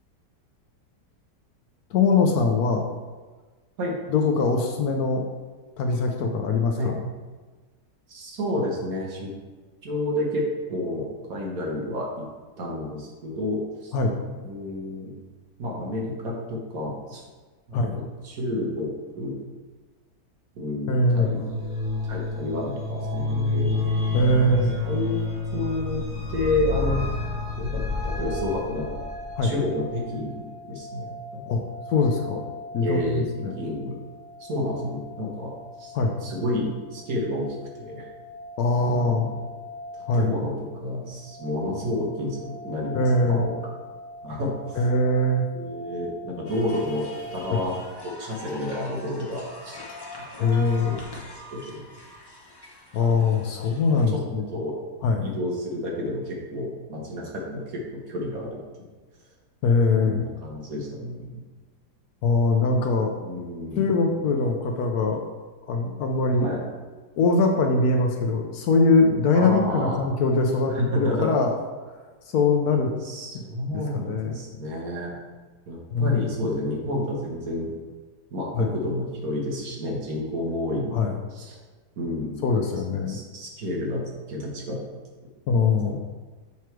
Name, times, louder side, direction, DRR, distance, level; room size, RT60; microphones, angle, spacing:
voice 1, 1.9-2.8 4.1-5.2 5.8-6.9 13.9-14.2 17.7-18.0 20.9-21.3 24.1-24.7 29.4-29.5 31.5-31.6 31.9-32.4 32.7-33.5 35.9-36.1 38.6-39.3 40.1-40.3 42.9-43.4 44.8-45.5 47.5-47.6 50.4-51.0 52.9-54.4 55.0-55.2 59.6-60.3 62.2-63.1 63.8-65.2 65.7-66.5 67.2-71.5 72.3-72.9 73.7-74.4 75.9-76.2 78.5-78.7 80.9-81.2 82.4-83.2 85.5-85.9, left 3 dB, 70° left, 3 dB, 1.0 m, -22 dB
voice 2, 8.1-9.3 9.8-12.2 12.6-13.9 14.4-15.1 15.6-17.2 17.7-19.4 20.5-21.5 22.0-23.7 24.8-25.2 25.5-26.0 26.3-27.1 27.6-28.9 29.4-31.4 32.8-34.0 34.4-35.9 36.2-38.1 38.8-39.4 40.1-43.0 43.3-43.6 44.2-44.8 45.5-49.8 50.8-51.0 51.3-51.8 53.3-53.4 54.1-54.2 54.5-54.8 55.2-58.6 59.9-61.4 63.2-63.8 66.3-66.6 69.3-70.0 70.7-71.3 73.0-75.1 75.7-77.7 78.3-81.6 82.0-84.0 84.3-84.8 85.2-85.3 85.8-85.9, left 1 dB, 60° right, -2 dB, 1.5 m, -30 dB
sound 1, 21.2-29.5, left 3 dB, 25° right, 1.7 m, -29 dB
sound 2, 28.0-47.6, left 2 dB, 90° right, 2.0 m, -42 dB
sound 3, 46.5-54.1, left 1 dB, 40° left, 0.3 m, -42 dB
6.9 x 3.1 x 4.5 m, 1.4 s
omnidirectional pair, 1.8 m